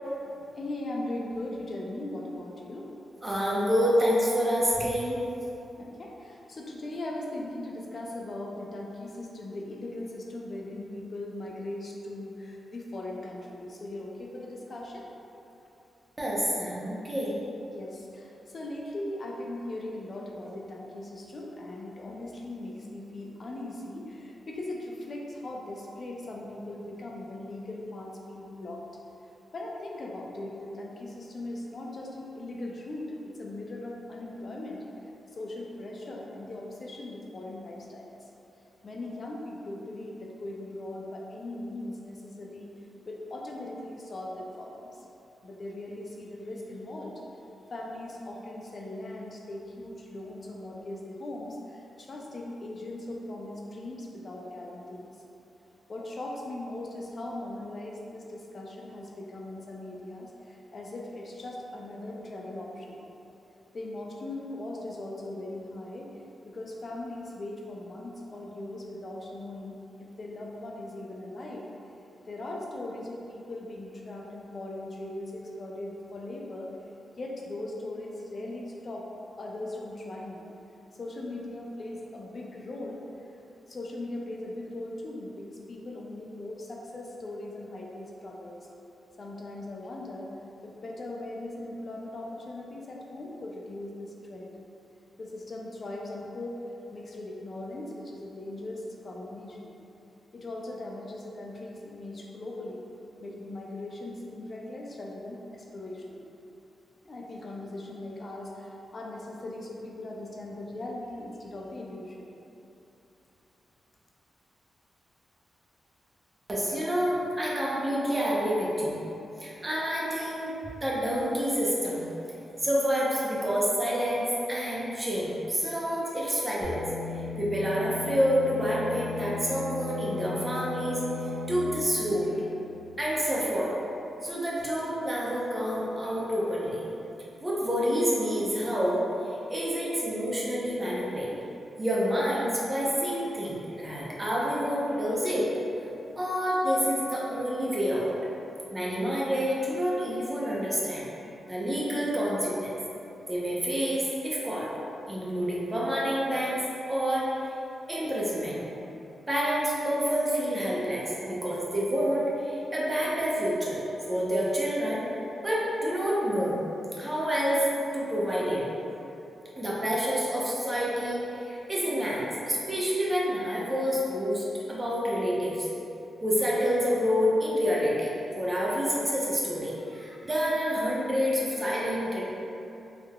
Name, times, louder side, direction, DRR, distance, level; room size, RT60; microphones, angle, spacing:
voice 1, 0.4-2.9 5.8-15.0 17.7-28.8 29.5-38.3 38.8-42.7 43.1-45.1 45.4-47.2 47.7-55.2 55.9-63.0 63.7-66.1 66.4-71.6 72.3-76.7 77.2-79.1 79.4-80.5 81.0-83.4 83.7-88.7 89.2-90.3 90.6-94.5 95.2-96.6 96.9-99.7 100.3-102.8 103.2-106.3 107.0-112.3, left 1 dB, 45° left, -2 dB, 0.4 m, -39 dB
voice 2, 3.2-5.2 16.2-17.4 116.5-119.0 119.4-120.5 120.8-122.0 122.6-132.3 133.0-133.7 134.2-136.8 137.4-141.3 141.8-145.5 146.2-148.1 148.7-151.1 151.5-152.7 153.3-154.7 155.1-156.6 156.9-157.5 157.9-158.7 159.3-163.8 164.1-165.0 165.4-166.6 167.0-167.7 167.9-168.6 169.6-175.7 176.2-178.1 178.4-182.2, equal, 20° right, -5 dB, 0.7 m, -28 dB
sound 1, 126.6-133.2, left 4 dB, 10° left, 1.3 m, -37 dB
3.5 x 3.3 x 2.2 m, 2.9 s
cardioid pair, 100°, 0 cm